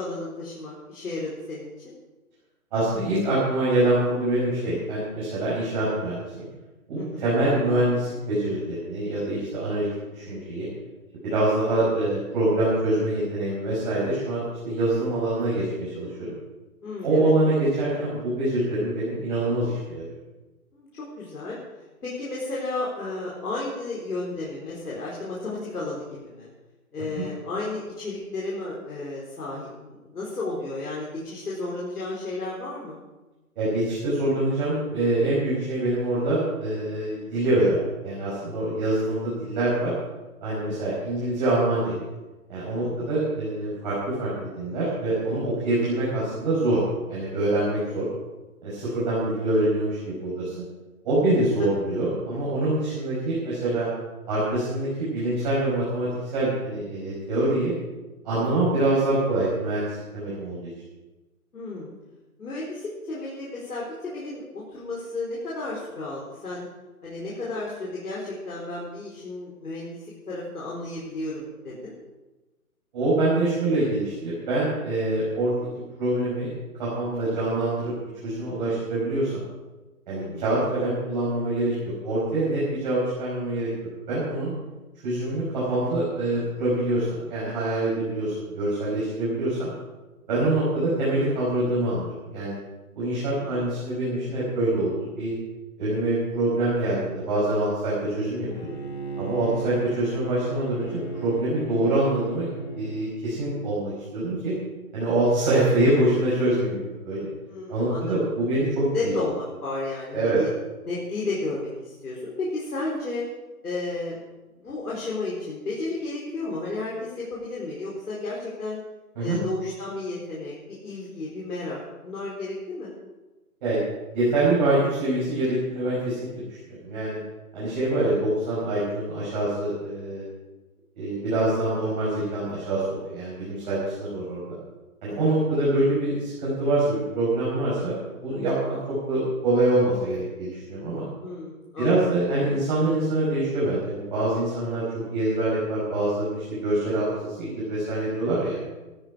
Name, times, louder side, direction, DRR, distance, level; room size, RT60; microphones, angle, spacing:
voice 1, 0.0-1.9 7.0-7.2 16.8-17.3 20.7-20.9 21.2-21.6 22.0-26.5 26.9-33.0 42.8-43.1 61.5-61.9 62.4-66.7 67.0-71.9 80.2-80.4 93.3-93.7 107.4-108.1 108.9-110.5 110.8-113.2 113.6-114.2 114.6-118.8 119.2-122.9 141.2-142.0, left 2 dB, 85° left, -5 dB, 4.3 m, -33 dB
voice 2, 2.7-6.5 6.9-9.9 10.1-10.7 11.2-16.3 17.0-20.0 27.2-27.3 33.6-39.9 40.4-41.9 42.5-46.8 47.1-48.0 48.6-50.5 51.0-53.9 54.3-57.7 58.2-60.7 72.9-75.5 76.0-76.5 76.8-77.9 78.2-79.4 80.1-81.7 82.0-83.7 84.1-84.5 85.0-89.7 90.3-92.6 93.0-95.3 95.8-98.5 99.2-102.5 102.8-104.5 104.9-107.3 107.7-109.1 110.1-110.4 119.2-119.4 123.6-123.8 124.1-127.2 127.5-130.2 131.0-134.4 135.0-141.1 141.8-144.8 145.1-148.6, right 2 dB, 30° right, -8 dB, 5.7 m, -25 dB
Bowed string instrument, 98.5-103.0, right 3 dB, 45° left, 2.4 m, -35 dB
15.0 x 12.5 x 5.2 m, 1.2 s
hypercardioid pair, 165°, 44 cm